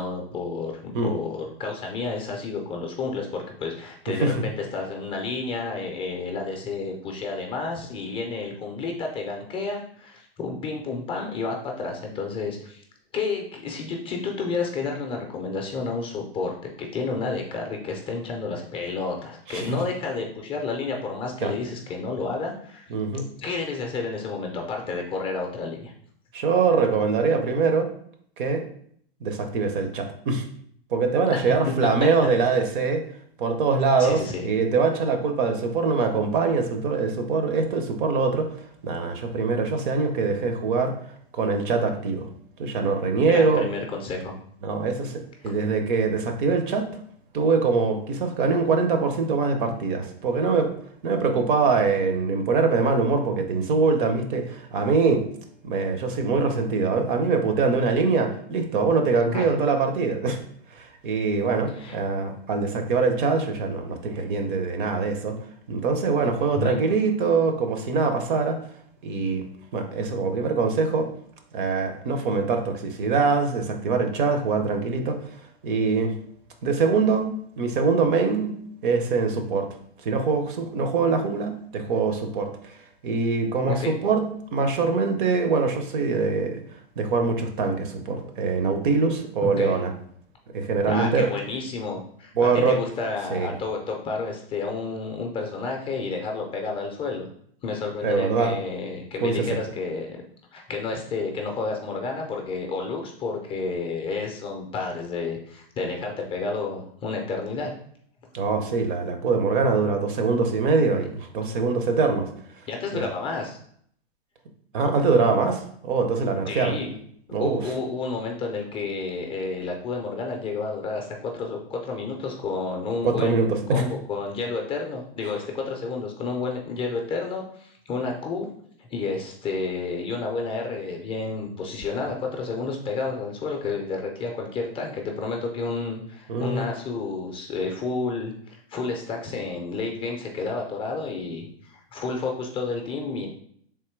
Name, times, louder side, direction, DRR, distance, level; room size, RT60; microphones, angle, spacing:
voice 1, 0.0-12.8 13.1-22.9 23.4-25.9 31.3-31.6 32.4-32.5 34.0-34.5 43.2-44.3 45.4-45.6 59.3-59.5 61.8-61.9 66.6-66.8 83.7-84.0 89.4-89.8 90.8-97.3 97.6-100.2 100.5-107.7 112.7-113.6 116.5-117.0 117.4-128.5 128.9-143.3, left 4 dB, 15° left, 2 dB, 0.6 m, -30 dB
voice 2, 19.5-19.8 21.4-21.5 22.9-23.2 26.3-27.9 28.4-28.6 29.2-30.4 30.9-33.0 33.4-38.5 38.8-40.9 41.3-42.3 42.6-43.6 44.6-46.8 47.3-50.7 51.0-55.2 55.6-60.4 60.7-65.3 65.7-68.6 69.0-69.4 69.7-71.1 71.5-75.2 75.6-76.1 76.6-78.5 78.8-79.7 80.0-82.7 83.0-84.2 84.5-86.6 87.0-89.9 90.5-91.3 92.3-92.8 93.3-93.5 98.0-98.5 99.2-99.6 108.3-112.3 112.9-113.0 114.7-116.8 117.3-117.6 123.0-123.8 136.3-136.7, right 4 dB, 55° right, 6 dB, 0.9 m, -23 dB
3.6 x 2.9 x 4.5 m, 0.64 s
hypercardioid pair, 130°, 31 cm